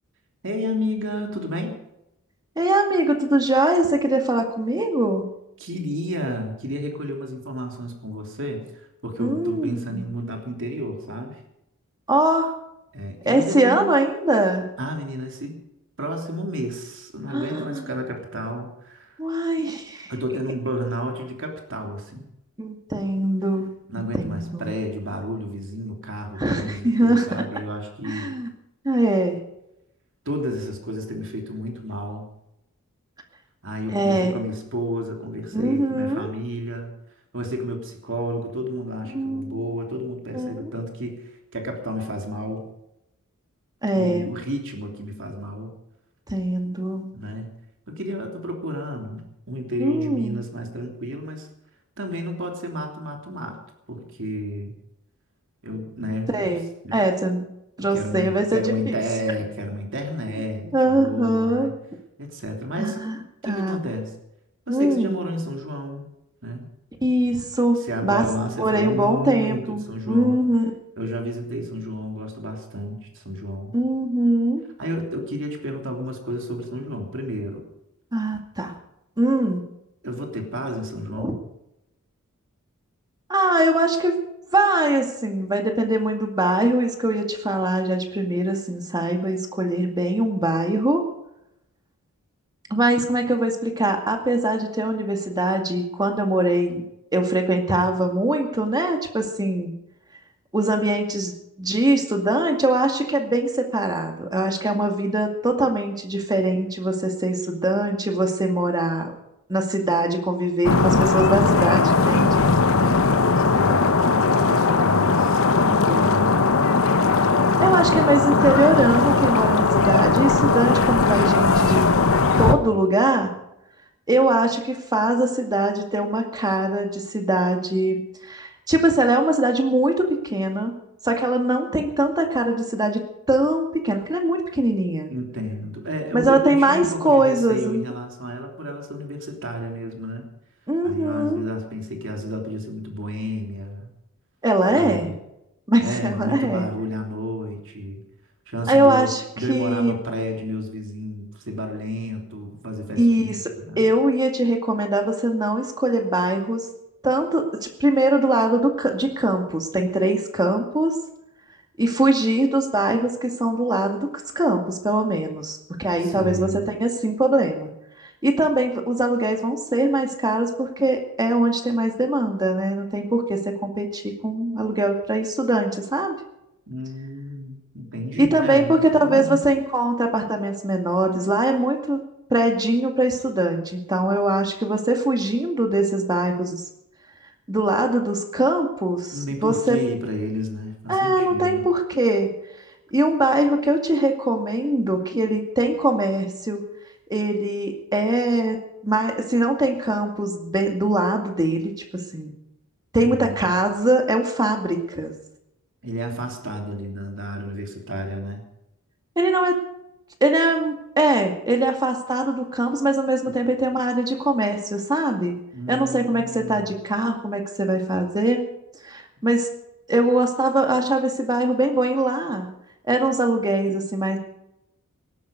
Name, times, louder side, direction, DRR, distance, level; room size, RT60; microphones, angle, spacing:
voice 1, 0.4-1.7 5.6-8.6 9.0-11.4 12.9-14.0 14.8-15.6 16.0-19.2 20.1-22.3 23.9-28.3 30.2-32.3 33.6-36.9 37.3-41.2 41.5-42.7 43.9-45.7 47.1-47.5 47.9-51.5 52.0-53.6 53.9-54.7 55.6-56.5 56.8-56.9 57.8-61.7 62.2-63.0 63.4-64.1 64.7-66.1 66.4-66.7 67.9-70.4 71.0-73.7 74.8-77.6 80.0-81.4 113.4-114.0 114.4-116.4 135.1-140.3 140.8-143.9 144.7-145.1 145.8-148.0 148.5-149.1 149.4-153.3 153.6-153.9 166.0-166.6 176.7-179.4 189.1-191.6 203.0-203.5 205.8-208.4 215.5-216.7, equal, 60° right, 3 dB, 3.2 m, -31 dB
voice 2, 2.6-5.3 9.2-10.1 12.1-12.5 13.3-14.7 17.3-17.9 19.2-20.1 22.6-23.8 24.1-24.7 26.4-27.5 28.0-28.5 28.8-29.4 33.9-34.3 35.5-36.3 39.1-39.6 40.3-40.7 43.8-44.3 46.3-47.1 49.8-50.4 56.3-56.6 56.9-57.4 57.8-59.0 60.3-60.4 60.7-61.7 62.8-63.8 64.7-65.2 67.0-68.3 68.6-70.7 73.7-74.6 78.1-78.7 79.2-79.6 81.2-81.3 83.3-84.2 84.5-91.0 92.7-96.8 97.1-99.7 100.5-109.1 109.5-112.4 117.6-121.9 122.4-123.4 124.1-130.7 131.0-135.1 136.1-137.8 140.7-141.4 144.4-145.1 145.7-146.6 148.7-149.2 149.5-150.0 153.0-153.4 153.8-156.7 157.0-157.4 157.8-160.9 161.8-164.1 164.4-167.7 168.0-176.1 178.2-182.0 182.3-186.6 187.5-189.8 190.9-192.3 192.9-196.6 197.1-198.6 198.8-202.3 202.9-205.1 209.2-209.5 210.2-215.3 215.7-218.4 218.8-219.5 219.9-222.5 222.9-224.2, right 1 dB, 20° right, 5 dB, 2.1 m, -22 dB
sound 1, 110.6-122.6, left 4 dB, 65° left, 1.0 m, -18 dB
18.0 x 13.0 x 5.3 m, 0.84 s
head